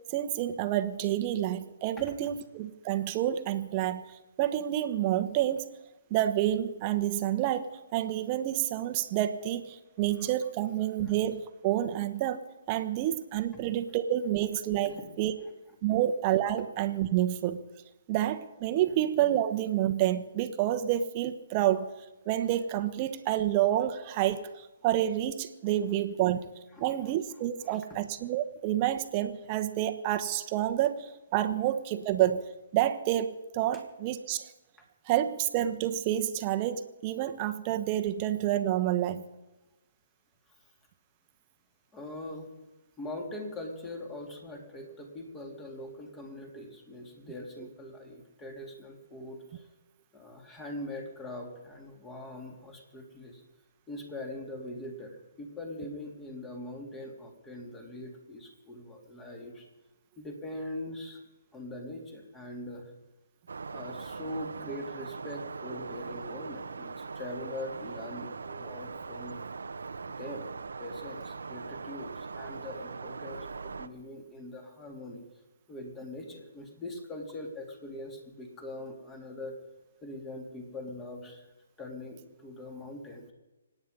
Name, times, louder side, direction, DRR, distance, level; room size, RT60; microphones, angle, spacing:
voice 1, 0.1-5.7 6.1-11.4 11.6-12.4 12.7-15.3 15.8-17.6 18.1-21.9 22.3-26.4 26.8-34.5 35.1-39.2, right 12 dB, 30° right, 8 dB, 1.2 m, -29 dB
voice 2, 26.7-27.8 41.9-42.5 43.0-49.7 50.1-53.4 53.9-59.7 60.2-61.2 61.5-62.9 63.7-69.4 70.1-70.4 70.8-75.2 75.7-79.5 80.0-81.5 81.8-83.3, left 1 dB, 15° left, 2 dB, 3.4 m, -42 dB
sound 1, 63.5-73.9, right 4 dB, 75° right, 0.8 m, -40 dB
25.5 x 9.7 x 5.5 m, 1.1 s
figure-of-eight pair, 140°, 0 cm